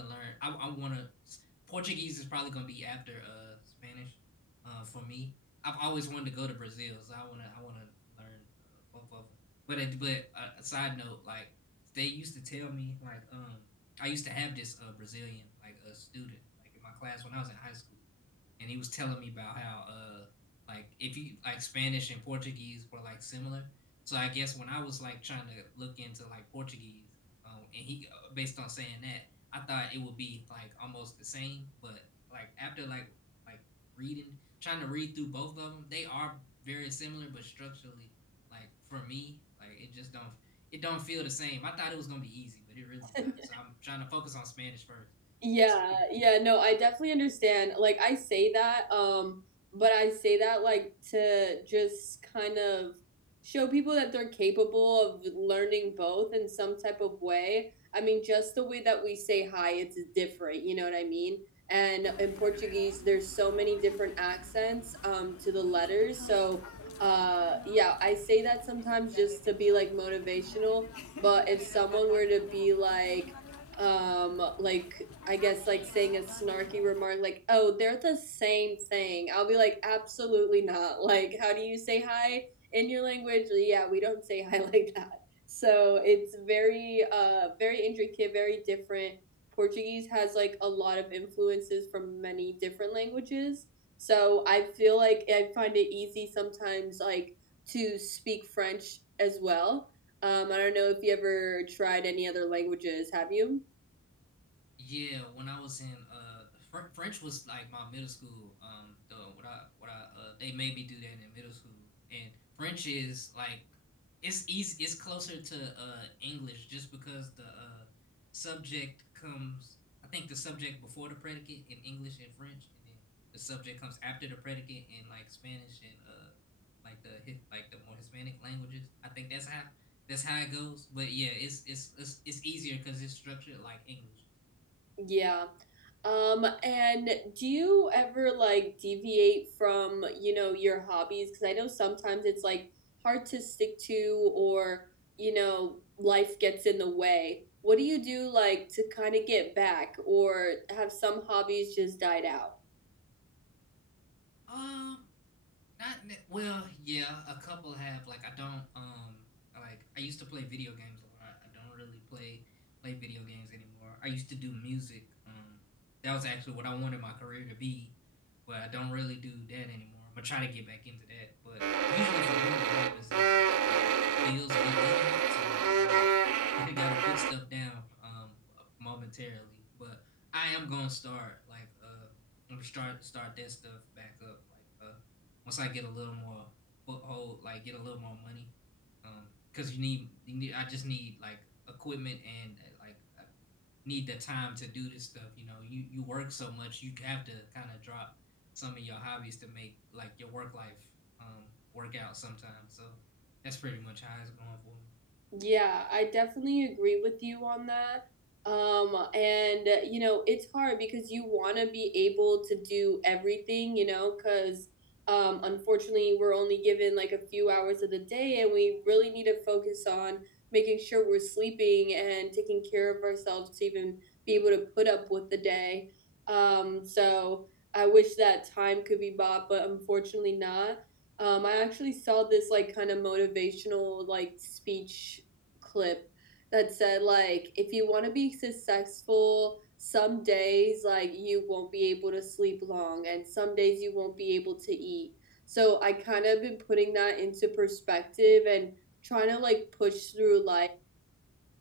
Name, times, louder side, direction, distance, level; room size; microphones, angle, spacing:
voice 1, 0.0-1.4 1.7-4.1 4.6-5.3 5.6-8.4 8.9-9.3 9.7-11.5 11.9-13.6 14.0-16.4 16.7-18.0 18.6-20.3 20.7-23.7 24.1-27.1 27.4-29.2 29.5-32.0 32.3-33.1 33.5-33.6 34.0-38.1 38.5-40.3 40.7-45.1 104.8-112.3 112.6-113.6 114.2-117.9 118.3-119.7 120.0-123.0 123.3-126.3 126.8-129.7 130.1-134.1 154.5-155.0 155.8-159.2 159.5-162.4 162.8-165.6 166.0-167.9 168.5-176.0 176.6-178.4 178.8-180.0 180.3-182.1 182.5-185.0 185.5-186.5 186.9-188.5 189.0-191.4 191.7-193.3 193.8-198.1 198.6-200.9 201.2-203.0 203.4-204.9, left 3 dB, 40° left, 3.1 m, -42 dB
voice 2, 43.0-43.5 45.4-49.4 49.7-52.0 52.3-52.9 53.5-57.6 57.9-61.4 61.7-66.6 67.0-70.9 71.2-73.3 73.8-82.5 82.7-85.1 85.6-89.1 89.6-93.6 94.0-97.3 97.7-99.8 100.2-103.6 135.0-135.5 136.0-142.6 143.0-144.8 145.2-147.4 147.6-152.5 205.3-208.0 208.4-214.6 215.1-220.2 220.5-224.0 224.3-225.8 226.3-227.4 227.7-230.8 231.2-234.3 234.7-235.2 235.6-236.0 236.5-239.6 239.9-245.1 245.5-248.7 249.1-250.7, right 3 dB, 40° right, 0.7 m, -28 dB
sound 1, 62.0-77.1, left 4 dB, 75° left, 0.8 m, -47 dB
sound 2, 171.6-177.3, right 8 dB, 85° right, 0.4 m, -28 dB
11.0 x 8.8 x 2.3 m
head